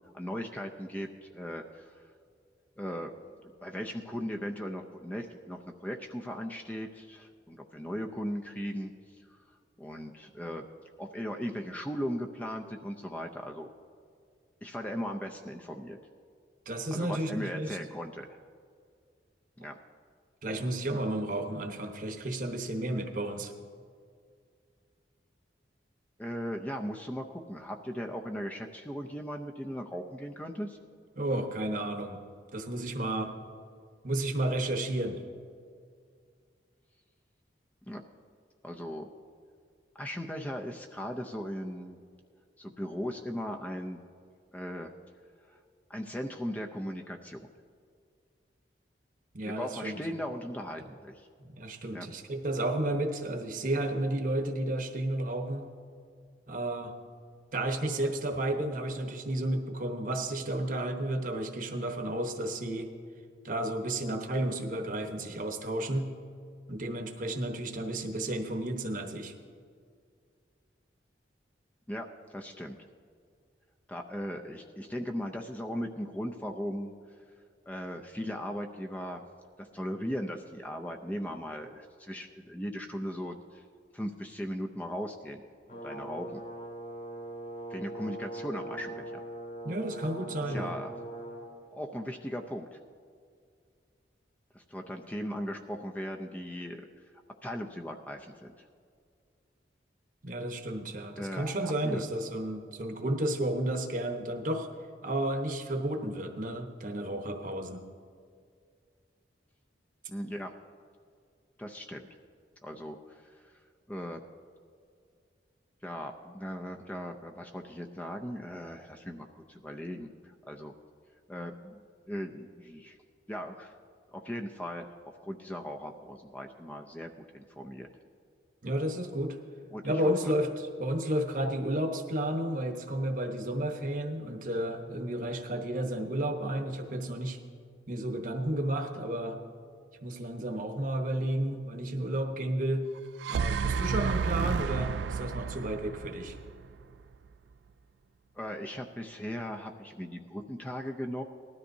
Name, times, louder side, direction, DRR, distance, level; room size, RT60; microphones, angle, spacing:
voice 1, 0.1-2.0 2.8-3.1 3.4-8.9 9.3-9.4 9.8-10.6 11.0-13.7 14.6-16.0 16.9-18.4 19.6-19.8 26.2-30.8 37.9-38.0 38.6-39.1 39.9-42.0 42.6-44.0 44.5-44.9 45.5-45.6 45.9-47.5 49.4-51.3 51.9-52.1 71.9-72.8 73.9-76.9 77.7-79.2 79.6-83.6 83.9-85.4 85.8-86.4 87.7-89.2 90.4-90.9 91.7-92.8 94.5-96.9 97.4-98.5 101.2-102.0 110.1-110.5 111.6-112.1 112.6-113.5 113.9-114.2 115.8-120.7 121.3-123.0 123.3-123.8 124.1-124.9 125.2-127.9 129.7-130.3 148.4-151.2, equal, 10° left, 3 dB, 0.5 m, -38 dB
voice 2, 16.7-17.8 19.6-19.7 20.4-23.5 31.2-32.2 32.5-33.3 34.0-35.2 49.3-50.0 51.4-55.7 56.5-56.9 57.5-62.9 63.4-66.1 66.7-69.3 89.6-90.8 100.2-104.7 105.0-107.8 128.6-129.4 129.8-137.4 137.9-139.4 140.0-142.8 143.3-146.4, right 1 dB, 45° right, 5 dB, 1.0 m, -32 dB
Brass instrument, 85.7-91.5, right 1 dB, 50° left, 3.2 m, -41 dB
sound 1, 143.0-147.2, right 5 dB, 70° right, 0.3 m, -31 dB
19.0 x 13.0 x 2.7 m, 2.2 s
head